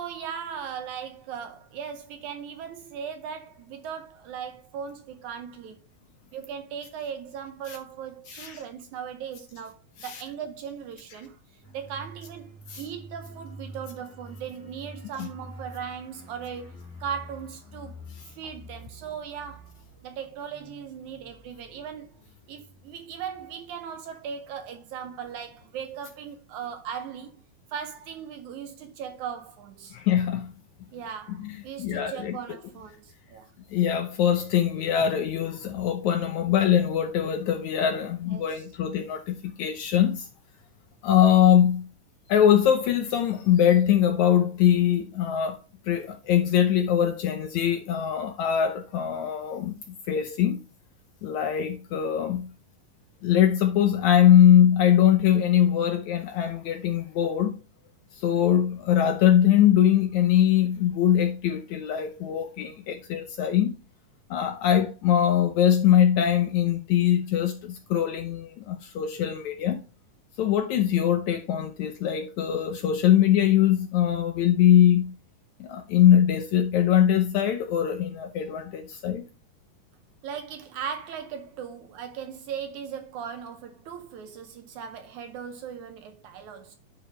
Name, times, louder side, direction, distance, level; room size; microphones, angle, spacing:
voice 1, 0.0-5.9 6.3-16.7 17.0-19.7 20.0-22.1 22.5-27.3 27.7-30.0 30.9-33.5 35.0-35.1 38.3-38.7 80.2-86.8, right 7 dB, 75° right, 1.9 m, -38 dB
voice 2, 8.3-8.6 12.7-12.8 15.2-15.3 29.9-30.5 31.3-32.4 33.7-40.3 41.0-41.9 42.3-45.6 45.9-50.6 51.2-52.5 53.2-57.6 58.2-63.8 64.3-69.8 70.4-75.1 75.6-79.2, left 10 dB, 75° left, 1.8 m, -22 dB
sound 1, 11.6-24.0 24.3-24.5, equal, 10° left, 0.6 m, -47 dB
10.0 x 4.5 x 3.3 m
omnidirectional pair, 3.9 m